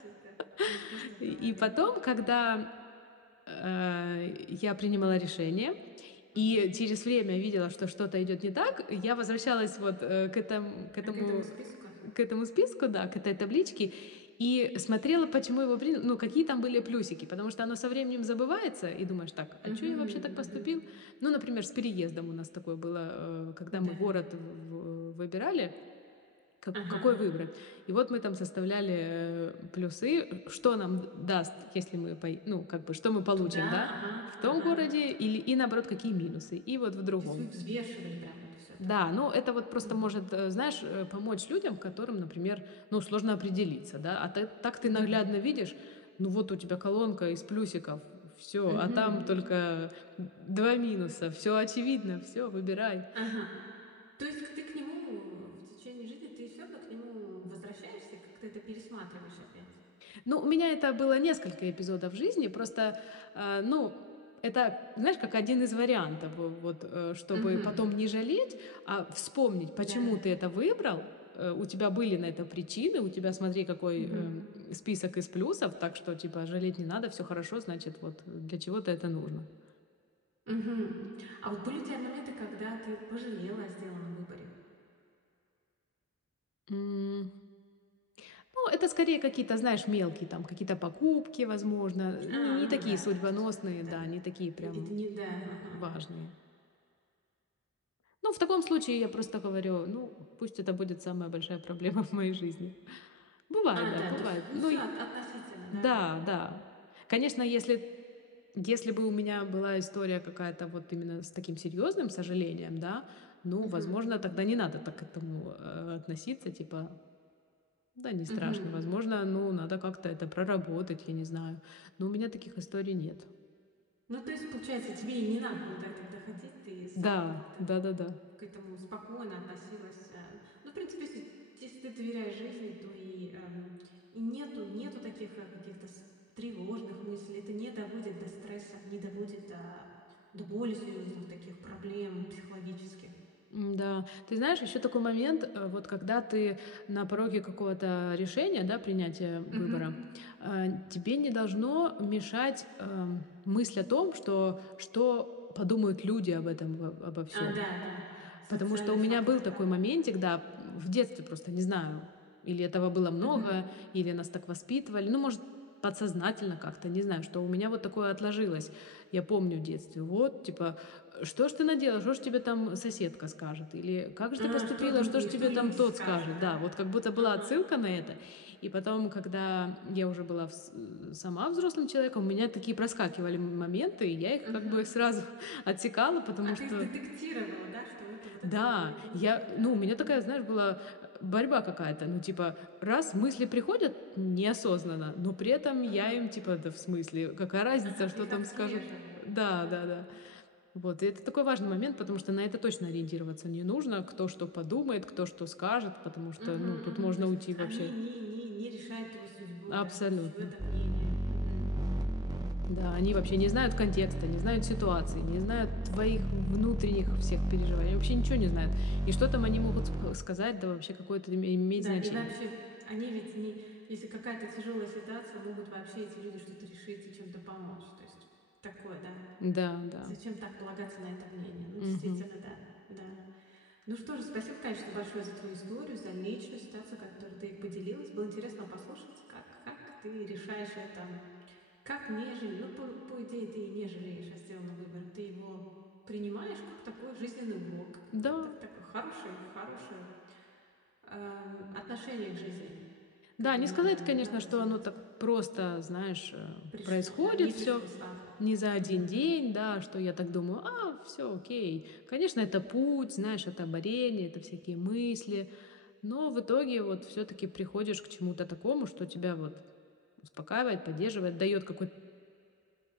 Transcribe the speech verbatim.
И потом, когда, э, я принимала решение и через время видела, что что-то идёт не так, я возвращалась вот, э, к этом к А к этому этому списку? к этому списку, да, к этой табличке и смотрела, почему его приня ну, какие там были плюсики. Потому что оно со временем забывается, и думаешь: "Так, а чё я вообще Мгм, так мгм. поступил?" Ну, например, с переездом у нас такое было, э, когда мы Да. город в выбирали, как какой Ага. выбрать. И вот мы там составляли, э, плюсы, что нам д даст, если мы пое ну, как бы, что мы получим, Туда, да, ага, в том ага. городе или и наоборот, какие минусы, и вот в То есть вы другом. взвешивали прям это всё так? Да, ну, это вот просто Мгм. может, э, знаешь, э, помочь людям, которым, например, ну, сложно определиться, да. А т так ты Да. наглядно видишь: ну, вот у тебя колонка из плюсиков, всё, а там Мгм. только д два минуса, всё очевидно, всё, выбирай. Ага. То есть к ты к нему в течение жизни, ты всё равно к нему возвращаешься, как-то это пересматриваешь опять? Ну, у меня это было несколько эпизодов в жизни. Просто, э, ну, это, знаешь, как один из вариантов, в вот, э, чтобы потом Мгм. не жалеть, а вспомнить, почему ты Да. это выбрал. Э, у тебя были на это причины, у тебя смотри какой, эм, Мгм. список из плюсов, так что, типа, жалеть не надо, всё хорошо, значит, вот для чего-то это нужно. Мгм. А вот были у тя моменты, когда ты пожалела о сделанном выборе? М. Ну, это скорее какие-то, знаешь, мелкие там, какие-то покупки, возможно, э, не А, не ну такие да, то есть, судьбоносные, да, да. не такие Это прям не да, ага. важные. Ну, в таком случае я просто говорю: "Ну, пусть это будет самая большая проблема в моей жизни". Бывает, А, да, да, то есть, бывает. ну, Ну всё и от относительно, да? да, да. Конечно, если если бы у меня была история какая-то вот именно с таким серьёзным сожалением, да, ну, Мгм. возможно, тогда не надо так к этому, э, относиться, типа: "Да не страшно". Мгм. Возможно, ну, надо как-то это проработать, я не знаю. Но у меня таких историй нет. Ну, то есть, получается, тебе и не надо было до этого доходить, ты сама Да, как-то да-да-да. к этому спокойно относилась. Э, ну, в принципе, если если ты доверяешь жизни, то и, эм, и нету нету таких, э, каких-то с тревожных мыслей, это не доводит до стресса, не доводит до до более серьёзных таких проблем психологических. М-да. Ты знаешь, ещё такой момент, э, вот когда ты на пороге какого-то решения, да, принятия Мгм. выбора, э, тебе не должно мешать, эм, мысль о том, что что подумают люди об этом во обо А, всём. да, да. Потому что у Социальный меня был фактор. такой моментик, да, м, в детстве, просто не знаю, или этого было много, Мгм. или нас так воспитывали. Ну, может, подсознательно как-то, не знаю, что у меня вот такое отложилось. Я помню в детстве: "Вот, типа, э, что ж ты наделала, что ж тебе там соседка скажет?" Или: "Как же ты А, что поступила, что ж другие, что тебе там люди тот скажут, скажет?" Да, да? вот как будто была Ага. отсылка на это. И потом, когда я уже была вс э, сама взрослым человеком, у меня такие проскакивали м моменты, и я их как бы Мгм. сразу отсекала, А потому ты что детектировала, да, что это вот это не то, Да, это не я, то, ну, у да? меня такая, знаешь, была, э, борьба какая-то. Ну, типа, раз мысли приходят неосознанно, но при этом я Ага. им, типа: "Да в смысле, какая разница, Ага, ты что их там скажут?" отслеживала. Да, да-да. Вот, и это такой важный момент, потому что на это точно ориентироваться не нужно: кто что подумает, кто что скажет, потому что, Мгм, ну, тут мгм. То можно есть уйти они вообще не не не решают твою судьбу, да, то есть Абсолютно. чьё-то мнение. Мгм. Да, они вообще не знают контекста, не знают ситуации, не знают твоих внутренних всех переживаний, вообще ничего не знают. И что там они могут ск сказать, да вообще какое это име имеет Да, и значение? вообще, они ведь не если какая-то тяжёлая ситуация, могут вообще эти люди что-то решить и чем-то помочь. То есть такое, да. Да, да. Зачем так полагаться на это мнение? Ну, Мгм. действительно, да, да. Ну что же, спасибо, конечно, большое за твою историю, за личную ситуацию, которой ты поделилась. Было интересно послушать, как как ты решаешь это, как не жаль ну, по по идее, ты и не жалеешь о сделанном выборе. Ты его принимаешь как такой жизненный урок, как Да. так такое хорошее хорошее, эм, отношение к жизни, Да, не которое сказать, надо конечно, надо что оно так развивать. просто, знаешь, э, Пришло, да, происходит не всё пришло сразу. не за один Мгм. день, да, что я так думаю: "А, всё окей". Конечно, это путь, знаешь, это борение, это всякие мысли, но в итоге вот всё-таки приходишь к чему-то такому, что тебя вот успокаивает, поддерживает, даёт какой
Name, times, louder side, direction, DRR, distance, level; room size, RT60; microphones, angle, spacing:
voice 1, 0.0-0.4 0.7-1.7 6.3-6.6 11.0-11.9 19.6-20.7 23.7-24.1 26.7-27.1 33.4-34.8 37.4-39.2 39.8-40.1 44.8-45.2 48.7-49.2 53.1-53.7 54.2-59.7 67.3-67.8 69.8-70.2 74.0-74.3 80.5-84.5 92.3-93.0 93.7-94.1 94.6-95.8 103.7-105.9 113.6-114.0 118.3-118.7 124.1-127.3 127.6-127.7 128.4-131.2 131.6-133.7 134.1-136.0 136.4-139.9 140.3-143.1 149.5-149.9 157.3-158.1 158.5-159.2 159.5-159.7 163.2-163.5 174.4-176.6 177.2-177.6 184.4-184.9 186.4-190.3 195.9-196.2 197.8-199.8 206.4-207.3 207.6-210.0 210.3-211.7 213.2-213.4 221.8-222.6 222.9-228.1 228.6-229.2 230.1-232.6 232.9-233.2 233.5-239.0 239.3-239.8 240.0-241.6 241.9-245.6 246.1-247.9 248.2-248.4 248.8-250.5 251.0-252.7 253.4-254.8 256.7-258.3 258.8-259.2, right 1 dB, 60° right, -1 dB, 1.9 m, -41 dB
voice 2, 0.6-2.7 3.5-11.4 12.0-19.5 19.8-20.1 20.4-25.7 26.6-33.9 34.4-37.4 38.8-48.0 48.4-53.0 60.0-63.9 64.4-71.1 71.3-79.4 86.7-87.3 88.2-94.9 95.7-96.3 98.2-100.1 100.4-103.1 103.5-104.8 105.7-106.7 107.1-107.8 108.5-117.0 118.0-123.2 127.0-128.2 143.5-149.9 150.4-155.2 155.6-157.6 158.5-162.0 162.4-163.6 163.9-165.4 165.8-186.9 188.4-190.9 191.2-198.8 199.2-200.4 200.7-207.9 209.7-210.5 212.7-222.3 229.4-230.2 231.8-232.2 248.1-248.6 253.4-254.9 255.2-257.8 258.4-265.7 266.0-269.5 270.5-271.9, left 5 dB, 80° left, 12 dB, 0.5 m, -32 dB
sound 1, 210.6-220.1, right 1 dB, 20° right, 0.5 m, -32 dB
25.0 x 22.0 x 2.3 m, 2.5 s
head